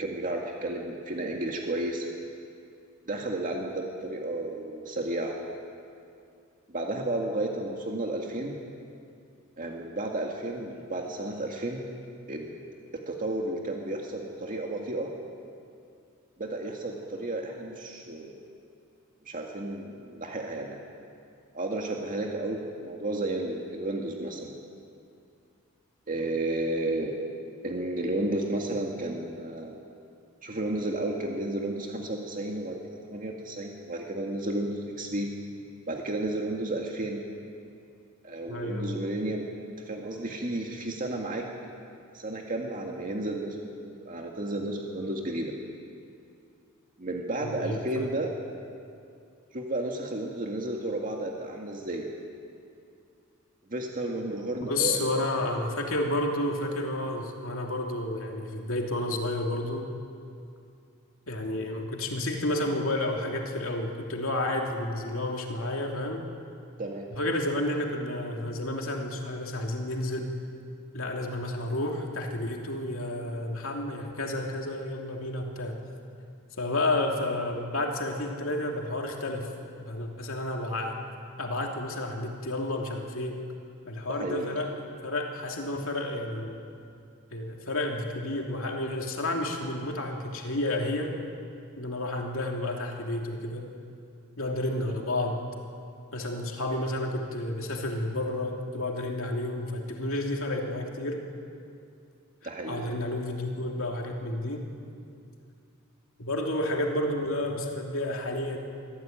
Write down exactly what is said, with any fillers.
كان بيعرف يتكلم فينا انجليش كويس. دخل العلم ده بطريقة سريعة. بعدها بقى لغاية ما وصلنا لألفين، يعني بعد ألفين بعد سنة ألفين التطور اللي كان بيحصل بطريقة بطيئة بدأ يحصل بطريقة احنا مش مش عارفين نلحقها. يعني اقدر اشبهها لك قوي موضوع زي الويندوز مثلا. إيه ان الويندوز مثلا كان، شوف الويندوز الاول كان بينزل ويندوز خمسة وتسعين وبعد كده ثمانية وتسعين وبعد كده نزل ويندوز اكس بي، بعد كده نزل ويندوز ألفين ويندوز ميلينيوم. انت فاهم قصدي؟ في في سنه معاك، سنه كامله على ما ينزل نسخه، على ما تنزل نسخه ويندوز جديده. من بعد ألفين ده شوف بقى نسخ الويندوز اللي نزلت ورا بعض هتبقى عامله ازاي. فيستا والهورن. بص وانا انا فاكر برضو فاكر اه وانا برضو يعني في بداية وانا صغير برضو، يعني ما كنتش مسكت مثلا موبايل او حاجات في الاول، كنت اللي هو عادي بالنسبه لي هو مش معايا، فاهم. تمام. فاكر زمان ان احنا كنا زمان مثلا شويه مثلا عايزين ننزل، لا لازم مثلا اروح تحت بيته يا محمد يا كذا كذا يلا بينا بتاع. فبقى فبعد سنتين ثلاثه الحوار اختلف، بقى مثلا انا ابعت ابعت له مثلا على النت يلا مش عارف ايه. ده الحوار ده حقيقي. فرق فرق حاسس ان هو فرق يعني، فرق كبير. وح- الصراحه مش المتعه ما كانتش هي هي ان انا اروح عندها بقى تحت بيته وكده نقعد نرن على بعض. مثلا اصحابي مثلا أنا كنت بسافر من بره كنت بقعد ارن عليهم، فالتكنولوجيا دي فرقت معايا كتير. ده اقعد ارن حقيقي. عليهم فيديو كول بقى وحاجات من دي. وبرضه حاجات برضه اللي انا بستفاد بيها حاليا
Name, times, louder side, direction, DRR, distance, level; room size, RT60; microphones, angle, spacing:
voice 1, 0.0-2.1 3.1-5.3 6.7-8.6 9.6-11.8 12.3-12.6 13.1-15.1 16.4-18.4 19.2-20.8 21.5-24.5 26.1-27.1 27.6-29.8 30.4-35.3 35.9-37.2 38.2-39.4 39.9-41.5 42.1-45.5 47.0-48.3 49.5-52.1 53.7-55.5 66.8-67.1 84.1-84.5 102.4-102.8, right 1 dB, 40° right, 0 dB, 2.1 m, -32 dB
voice 2, 38.5-38.9 47.4-48.1 54.6-59.9 61.3-66.2 67.1-70.3 70.9-75.8 76.6-79.5 79.8-81.0 81.4-83.4 83.9-84.7 85.0-86.6 87.3-91.1 91.7-93.7 94.4-95.4 96.1-101.2 102.7-104.7 106.2-108.6, left 1 dB, 70° left, 1 dB, 3.0 m, -31 dB
24.0 x 15.5 x 9.0 m, 2.4 s
head